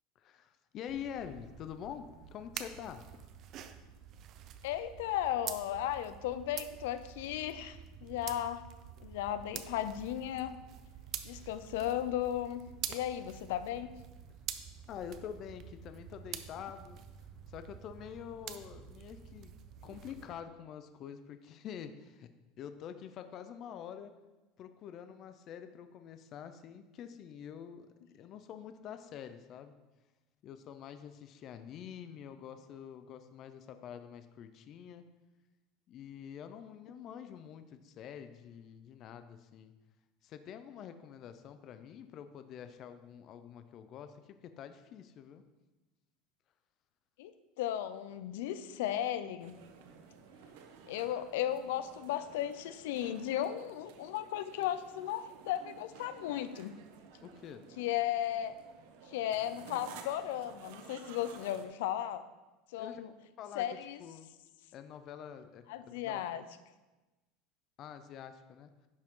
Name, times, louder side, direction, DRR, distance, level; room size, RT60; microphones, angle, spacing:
voice 1, 0.2-3.3 14.9-17.0 17.5-19.5 19.8-22.3 22.6-24.1 24.6-27.9 28.1-29.8 30.4-35.1 35.9-39.7 40.2-45.4 57.2-57.7 62.8-63.0 63.4-63.7 64.0-64.3 64.7-66.2 67.8-68.7, left 8 dB, 35° left, 9 dB, 0.5 m, -46 dB
sound 1, 0.9-20.3, right 9 dB, 35° right, 0.5 m, -47 dB
voice 2, 4.6-8.6 9.0-10.6 11.2-12.6 12.9-13.9 47.2-49.6 50.9-56.7 57.8-58.5 59.1-62.2 62.7-63.1 63.6-64.0 65.7-66.4, left 11 dB, 80° left, 12 dB, 0.6 m, -35 dB
sound 2, 49.4-61.6, right 6 dB, 70° right, 1.0 m, -54 dB
10.5 x 7.4 x 3.8 m, 1.1 s
cardioid pair, 165°, 0 cm